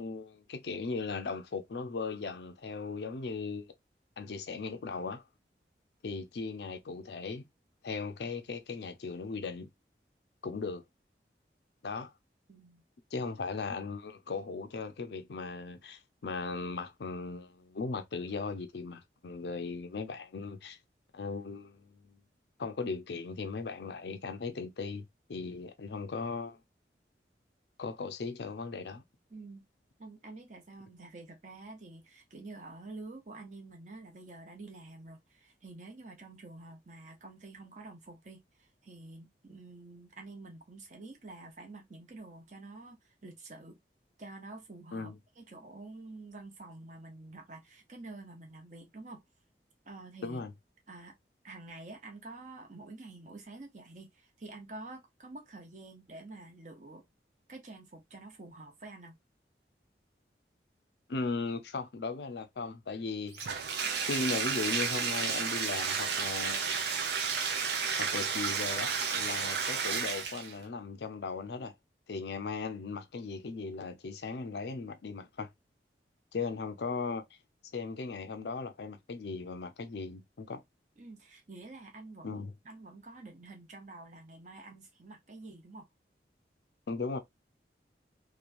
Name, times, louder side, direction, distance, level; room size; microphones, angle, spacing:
voice 1, 0.0-3.7 4.2-5.2 6.0-7.5 7.8-9.7 10.4-10.8 11.8-12.1 13.1-20.8 21.1-22.2 22.6-26.6 27.8-29.0 44.9-45.2 50.2-50.5 61.1-63.6 64.0-66.9 68.0-71.7 72.1-75.5 76.3-77.2 77.7-80.6 82.2-82.5 86.9-87.2, left 4 dB, 70° left, 0.5 m, -37 dB
voice 2, 12.5-12.8 29.3-29.6 30.0-43.8 44.2-45.1 45.4-49.2 49.8-50.4 50.9-51.1 51.4-57.0 57.5-59.2 76.4-76.5 81.0-85.9, right 2 dB, 45° right, 0.8 m, -48 dB
Bathtub (filling or washing), 63.3-70.6, right 6 dB, 75° right, 0.6 m, -32 dB
3.0 x 2.3 x 2.4 m
head